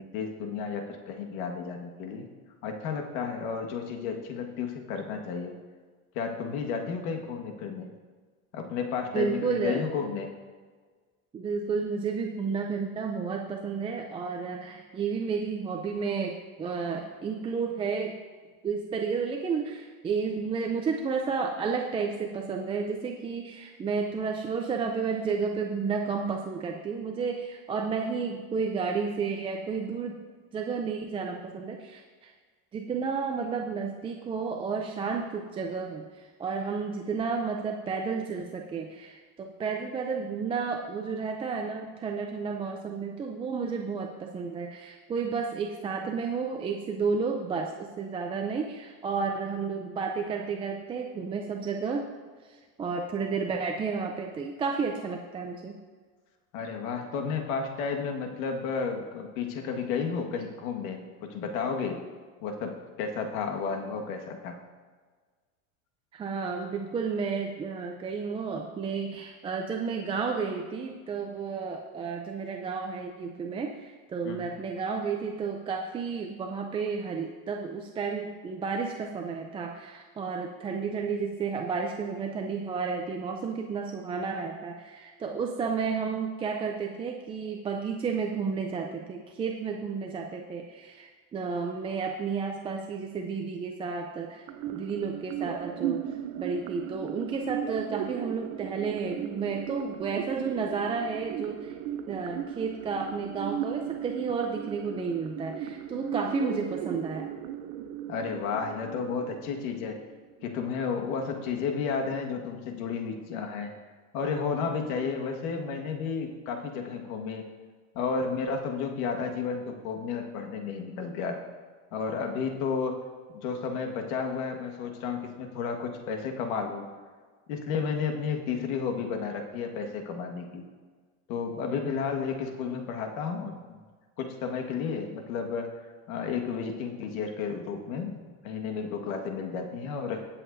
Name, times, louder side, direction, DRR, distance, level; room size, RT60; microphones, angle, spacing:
voice 1, 0.0-2.3 2.6-5.6 6.2-7.9 8.5-10.3 56.5-62.0 62.4-62.7 63.0-64.6 74.2-74.5 108.1-110.0 110.4-113.7 114.1-117.5 117.9-121.4 121.9-123.0 123.3-126.9 127.5-130.6 131.3-133.8 134.2-135.7 136.1-140.3, left 5 dB, 75° left, 3 dB, 1.7 m, -32 dB
voice 2, 9.1-9.8 11.3-18.2 18.6-30.2 30.5-32.3 32.7-52.0 52.4-55.8 66.1-94.4 94.7-96.0 96.4-101.8 102.1-107.3, right 5 dB, 15° right, 2 dB, 0.3 m, -32 dB
sound 1, 94.5-110.5, right 10 dB, 55° right, 0.7 m, -37 dB
19.0 x 7.6 x 2.6 m, 1.5 s
supercardioid pair, 140°, 43 cm